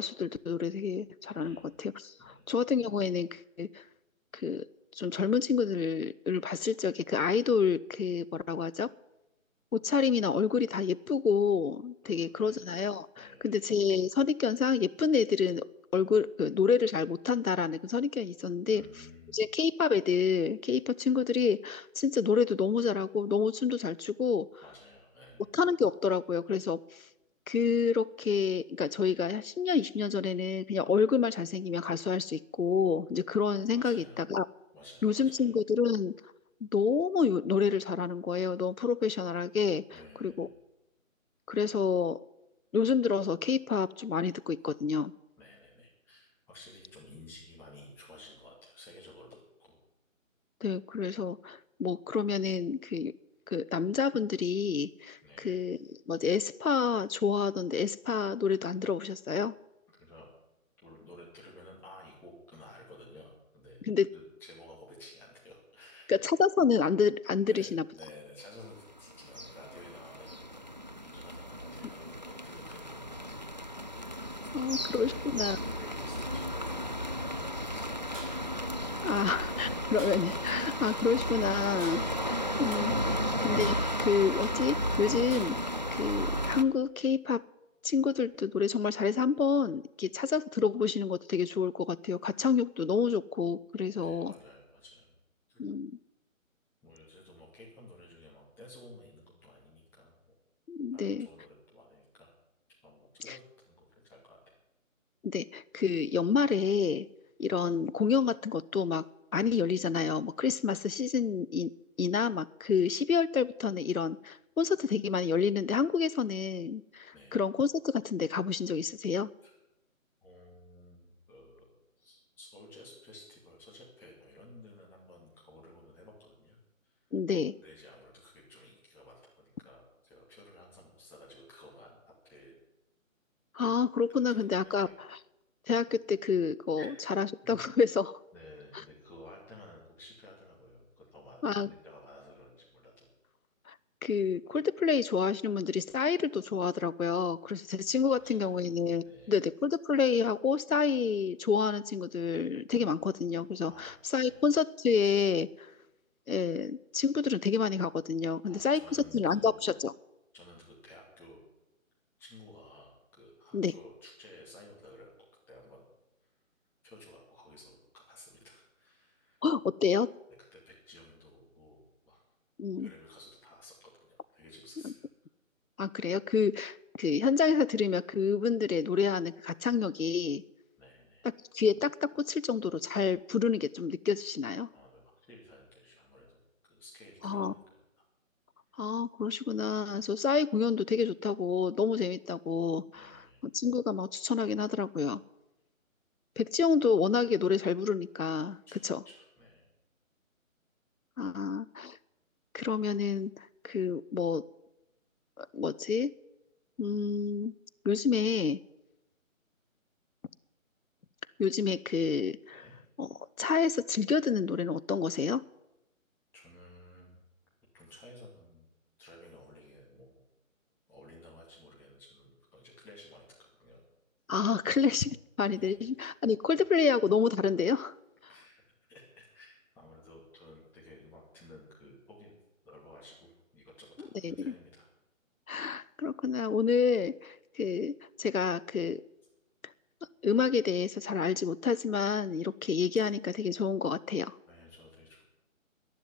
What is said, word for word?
가수들도 노래 되게 잘하는 것 같아요. 저 같은 경우에는 그 그 좀 젊은 친구들을 봤을 적에 그 아이돌 그 뭐라고 하죠? 옷차림이나 얼굴이 다 예쁘고 되게 그러잖아요. 근데 제 선입견상 예쁜 애들은 얼굴 그 노래를 잘 못한다라는 그 선입견이 있었는데 이제 케이팝 애들, 케이팝 친구들이 진짜 노래도 너무 잘하고 너무 춤도 잘 추고 못하는 게 없더라고요. 그래서 그렇게 그러니까 저희가 십 년, 이십 년 전에는 그냥 얼굴만 잘생기면 가수할 수 있고 이제 그런 생각이 있다가 맞아요. 요즘 친구들은 너무 요- 노래를 잘하는 거예요. 너무 프로페셔널하게. 네. 그리고 그래서 요즘 들어서 케이팝 좀 많이 듣고 있거든요. 네네네. 확실히 좀 인식이 많이 좋아진 것 같아요. 세계적으로도 그렇고. 네, 그래서 뭐 그러면은 그, 그 남자분들이 네. 그 뭐지 에스파 좋아하던데 에스파 노래도 안 들어보셨어요? 그러니까 노- 노래 들으면은 아, 이 곡은 알거든요. 근데 근데 그 제목하고 매칭이 안 돼요. 그러니까 찾아서는 안, 들, 안 네, 들으시나 보다. 네, 네. 찾아서 듣진 않아요. 라디오에 나온다거나 인터넷에 나온다거나 이런 거 들으면 되는 것 같아요. 아, 그러시구나. 플레이리스트 정리해놓은 거라서 상관없어요. 아, 그러면, 아, 그러시구나. 음, 근데 그, 뭐지? 요즘 그 한국 케이팝 친구들도 노래 정말 잘해서 한번 이렇게 찾아서 들어보시는 것도 되게 좋을 것 같아요. 가창력도 너무 좋고, 네, 그래서, 맞아요, 맞아요. 음, 뭐 요새도 뭐 케이팝 노래 중에 막 댄스곡만 있는 것도 아니니까 뭐 나름 네. 좋은 노래도 많으니까 한번 찾아서 듣는 것도 괜찮을 것 같아요. 근데 그 연말에 이런 공연 같은 것도 막 많이 열리잖아요. 뭐 크리스마스 시즌이나 막 그 십이월 달부터는 이런 콘서트 되게 많이 열리는데 한국에서는 네. 그런 콘서트 같은 데 가보신 적 있으세요? 어, 그 서울 재즈 페스티벌 서재페 뭐 이런 데는 한번 가보려고는 해봤거든요. 네. 근데 이제 아무래도 그게 좀 인기가 많다 보니까 제가 표를 항상 못 사가지고 그거만 앞에 아, 그렇구나. 근데 들어가게 아까 돼요. 대학교 때 그거 잘하셨다고 해서. 네, 근데 그거 할 때만 꼭 실패하더라고요. 그 더 많, 아, 진행자가 많아서 그런지 몰라도. 그 콜드플레이 좋아하시는 분들이 싸이를 또 좋아하더라고요. 그래서 제 친구 같은 맞아요. 경우에는 네. 네네 콜드플레이하고 싸이 좋아하는 친구들 되게 많거든요. 그래서 아, 싸이 네. 콘서트에 예, 친구들은 되게 많이 가거든요. 근데 아, 싸이 저는 콘서트는 안 그, 가보셨죠? 저는 그 대학교 친구가 그 네. 학교 축제에 싸이 온다 그래갖고 그때 한번 표 줘갖고 거기서 가봤습니다. 어때요? 네, 그때 백지영도 오고 막 음, 별의별 가수도 다 왔었거든요. 되게 재밌었어요. 아 그래요? 그, 그 현장에서 들으면 그분들의 노래하는 그 가창력이 네네. 딱 귀에 딱딱 꽂힐 정도로 잘 부르는 게 좀 느껴지시나요? 아, 네, 확실히 다 느껴지죠. 아무래도 그 스케일이 크다 아, 보니까. 아, 그러시구나. 저 싸이 공연도 되게 좋다고, 너무 재밌다고 네네. 친구가 막 추천하긴 하더라고요. 백지영도 워낙에 노래 잘 부르니까, 그쵸, 그쵸? 그쵸. 네. 아, 그러면은 그 뭐, 뭐지? 음, 요즘에, 요즘에 그, 네. 어, 차에서 즐겨 듣는 노래는 어떤 거세요? 저는 보통 차에서는 드라이빙에 어울리게 뭐 어울린다고 할지 모르겠는데 저는 보통 이제 클래식 많이 듣거든요. 아, 클래식 많이 들으시, 아니, 콜드플레이하고 너무 다른데요? 아무래도 저는 되게 음악 듣는 그 폭이 넓어가지고 이것저것 다 듣는 네. 편입니다. 그렇구나. 오늘 그 제가 그 음악에 대해서 잘 알지 못하지만 이렇게 얘기하니까 되게 좋은 것 같아요. 네, 저도 되게 좋-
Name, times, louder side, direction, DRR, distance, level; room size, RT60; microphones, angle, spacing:
voice 1, 0.0-3.8 4.3-4.6 4.9-8.9 9.7-15.7 15.9-18.8 19.3-24.6 25.5-27.0 27.5-34.4 35.0-36.2 36.6-39.8 40.2-40.5 41.5-42.2 42.7-45.1 50.6-53.1 53.5-55.8 56.1-59.5 63.9-64.1 66.1-67.8 74.5-75.6 79.0-82.9 83.4-85.6 85.9-87.4 87.8-94.3 95.6-95.9 100.7-101.3 103.2-103.4 105.2-107.1 107.4-109.0 109.3-111.7 112.0-119.3 127.1-127.5 133.5-135.2 135.7-138.1 141.4-141.7 143.7-143.8 144.0-155.7 156.3-158.8 159.1-159.9 163.5-163.7 169.4-170.1 172.6-172.9 174.8-174.9 175.8-180.4 181.5-184.7 187.2-187.5 188.8-193.2 193.5-195.2 196.4-198.6 198.8-199.0 201.2-202.0 202.5-204.4 205.4-206.1 206.8-207.5 207.8-208.6 211.4-212.6 213.0-213.1 213.4-215.4 224.3-227.9 234.2-234.5 235.5-239.0 240.2-244.4, left 6 dB, 90° left, 19 dB, 0.8 m, -29 dB
voice 2, 1.4-1.7 2.2-2.5 12.0-12.6 13.2-13.6 18.7-19.4 24.6-25.5 33.7-34.2 34.7-35.4 39.9-40.5 45.4-49.8 55.2-55.6 60.0-60.3 60.8-63.8 64.1-66.2 67.4-70.7 71.0-73.4 74.6-78.4 94.0-95.2 95.5-95.6 96.8-100.4 100.9-102.3 102.8-104.4 117.1-117.4 119.4-119.5 120.2-121.6 122.0-126.6 126.9-127.0 127.6-132.6 134.3-134.9 136.8-136.9 137.4-137.6 138.3-143.1 148.0-148.8 149.0-149.4 153.0-153.1 153.6-154.4 158.5-159.7 160.3-161.4 162.2-165.1 165.5-165.9 166.8-169.4 170.5-172.2 172.8-175.1 180.8-181.3 184.7-186.4 186.7-187.8 192.9-193.4 198.7-199.6 212.5-212.8 216.3-217.2 217.7-218.6 219.0-220.2 220.9-223.8 225.5-225.9 226.4-226.6 228.3-232.3 232.6-234.9 244.5-245.3, left 1 dB, 5° left, -4 dB, 2.3 m, -54 dB
sound 1, 68.9-86.6, equal, 35° right, 0.4 m, -34 dB
Tools, 78.1-78.5 78.8-79.5 79.9-81.1 81.6-83.0 83.5-84.7 85.2-85.8, right 3 dB, 65° right, 3.8 m, -49 dB
12.0 x 11.0 x 9.6 m, 0.94 s
figure-of-eight pair, 160°, 41 cm